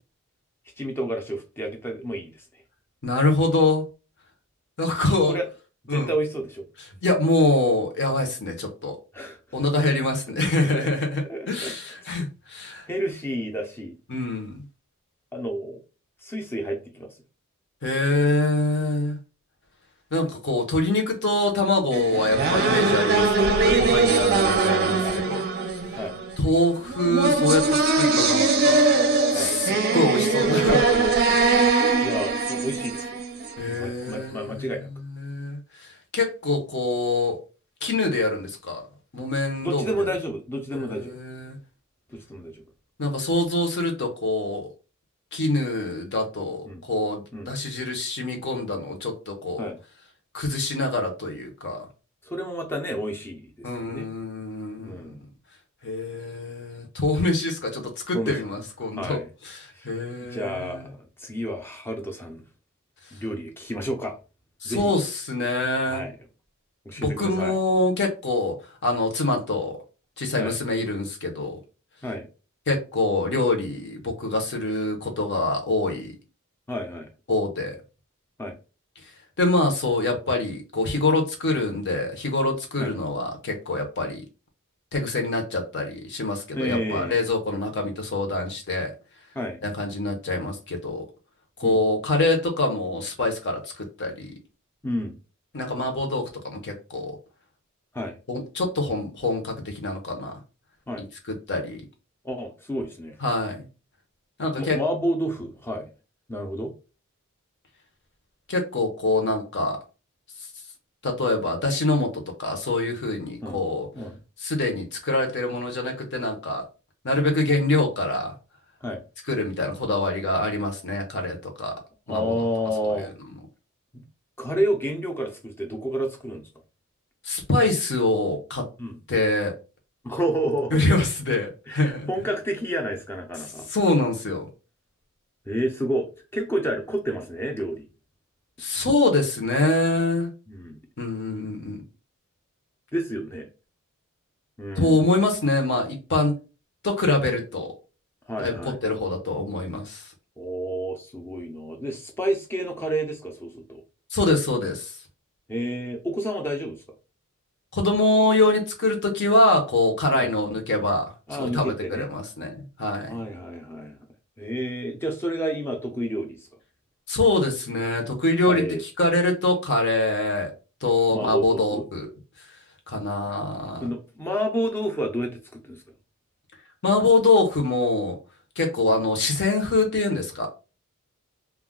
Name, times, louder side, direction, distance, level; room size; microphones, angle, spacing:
voice 1, 0.8-2.4 5.3-5.5 5.9-6.7 9.1-9.4 10.6-10.8 11.3-11.7 12.0-12.2 12.9-14.0 15.3-15.8 16.2-17.2 25.0-25.2 26.0-26.2 29.3-29.6 32.0-33.2 33.7-34.9 39.6-41.1 42.1-42.6 46.7-46.8 47.3-47.5 49.6-49.8 52.2-54.1 54.8-55.2 58.1-58.4 59.0-59.3 59.7-59.9 60.3-62.4 63.1-64.2 64.6-64.9 65.9-66.2 66.9-67.5 70.4-70.5 72.0-72.3 76.7-77.1 78.4-78.6 82.8-83.0 86.5-87.2 89.3-89.6 91.6-91.8 94.8-95.2 97.9-98.2 100.9-101.1 102.2-103.2 104.6-105.9 106.3-106.7 113.4-113.6 113.9-114.2 118.8-119.0 122.1-123.1 123.9-124.0 124.4-126.5 128.8-129.0 130.0-131.0 131.7-133.7 135.5-136.1 136.3-137.9 140.5-140.8 142.9-143.5 144.6-145.0 148.3-148.8 150.4-153.8 155.5-156.8 160.1-160.3 161.3-162.1 163.1-164.1 164.4-166.5 168.5-168.8 171.1-171.8 173.8-175.8, equal, 10° left, 0.5 m, -30 dB
voice 2, 3.0-3.8 4.8-5.4 5.9-6.1 7.0-9.0 9.5-12.9 14.1-14.6 17.8-19.2 20.1-25.4 26.4-28.9 29.3-31.5 33.6-34.8 35.1-35.9 36.1-37.4 37.8-38.8 39.1-40.1 40.7-41.6 43.0-44.7 45.3-49.7 50.3-51.9 53.6-55.1 55.8-59.2 59.4-60.9 64.6-66.1 67.0-68.5 68.8-69.7 70.2-71.6 72.7-76.1 77.3-77.8 79.4-84.2 84.9-88.9 89.6-91.0 91.6-94.3 95.5-97.2 98.3-100.3 101.3-101.8 103.2-103.7 104.4-104.8 108.5-109.8 111.0-113.9 114.4-116.7 117.0-118.3 119.3-121.7 122.1-122.3 127.2-128.6 129.1-129.5 130.7-132.1 133.7-134.5 138.6-140.3 141.0-141.8 144.8-146.3 146.8-147.7 148.4-148.5 148.8-150.1 154.1-154.9 157.7-161.1 161.3-163.1 167.1-168.6 169.0-170.5 170.8-172.1 172.9-173.9 176.8-178.2 178.6-180.5, left 2 dB, 55° left, 0.8 m, -24 dB
sound 1, 21.9-33.8, right 4 dB, 50° right, 0.5 m, -21 dB
2.3 x 2.1 x 3.6 m
head